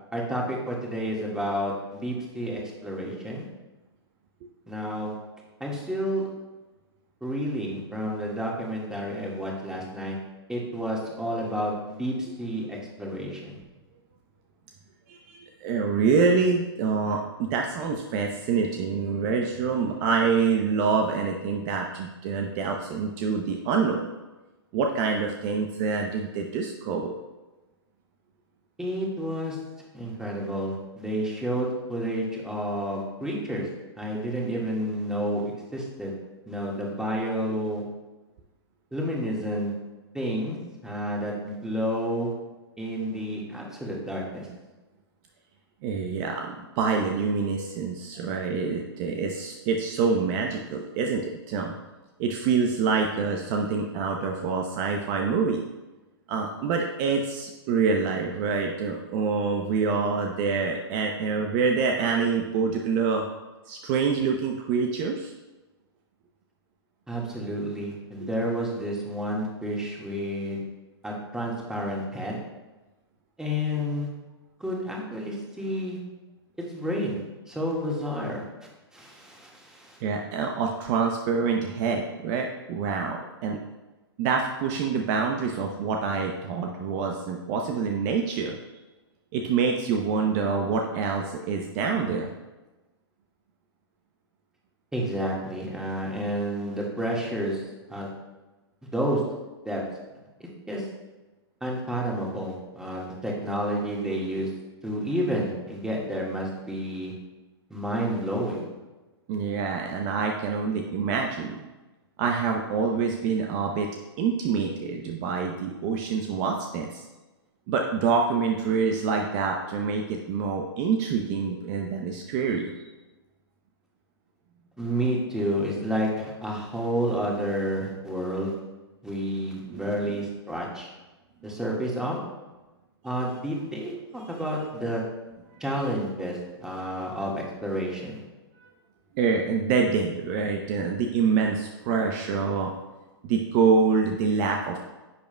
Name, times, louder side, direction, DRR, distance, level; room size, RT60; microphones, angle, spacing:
voice 1, 0.1-3.4 4.7-5.1 5.6-6.2 7.2-10.2 10.5-13.6 28.8-29.6 29.9-33.7 34.0-36.1 36.5-37.8 38.9-39.7 40.1-40.6 40.8-42.3 42.8-44.5 67.1-70.6 71.0-72.4 73.4-74.1 74.6-76.0 76.7-77.2 77.5-78.4 78.9-80.0 94.9-97.6 97.9-98.1 98.9-99.2 99.6-99.8 100.4-100.8 101.6-104.5 104.8-107.1 107.7-108.7 124.8-128.6 129.0-130.9 131.4-132.2 133.0-135.0 135.6-138.2, equal, 5° right, -3 dB, 1.7 m, -30 dB
voice 2, 15.1-24.0 24.7-27.1 45.8-51.7 52.2-55.6 56.3-63.2 63.7-65.3 68.2-68.3 80.0-83.6 84.2-88.6 89.3-92.3 109.3-111.6 112.2-113.9 114.2-117.1 117.7-122.9 129.7-129.8 139.1-142.7 143.2-144.8, right 5 dB, 40° right, 2 dB, 0.7 m, -26 dB
10.0 x 7.0 x 2.2 m, 1.1 s
hypercardioid pair, 125°, 14 cm